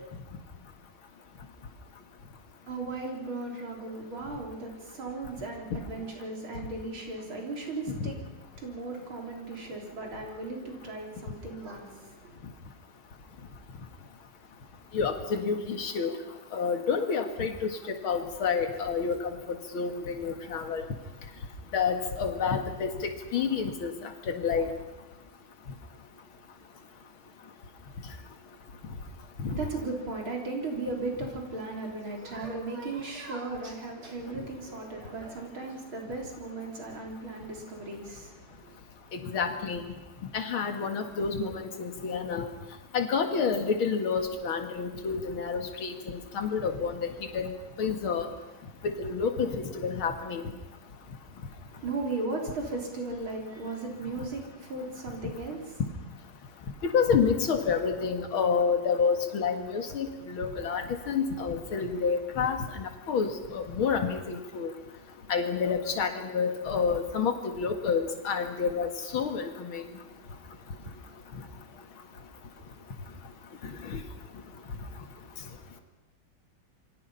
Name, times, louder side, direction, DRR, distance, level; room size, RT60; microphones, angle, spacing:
voice 1, 2.7-8.2 8.6-12.4 29.4-38.8 51.7-55.8, right 3 dB, 80° right, 0 dB, 4.7 m, -36 dB
voice 2, 14.9-16.1 16.5-17.5 18.0-19.2 19.7-20.8 21.7-22.9 23.3-23.9 24.3-24.7 29.4-29.5 39.1-39.8 40.3-42.5 42.9-45.9 46.3-47.5 47.8-48.3 49.0-50.5 56.8-64.7 65.3-69.9 73.8-74.0, left 6 dB, 80° left, 6 dB, 2.7 m, -29 dB
27.5 x 23.5 x 5.7 m, 1.1 s
omnidirectional pair, 2.2 m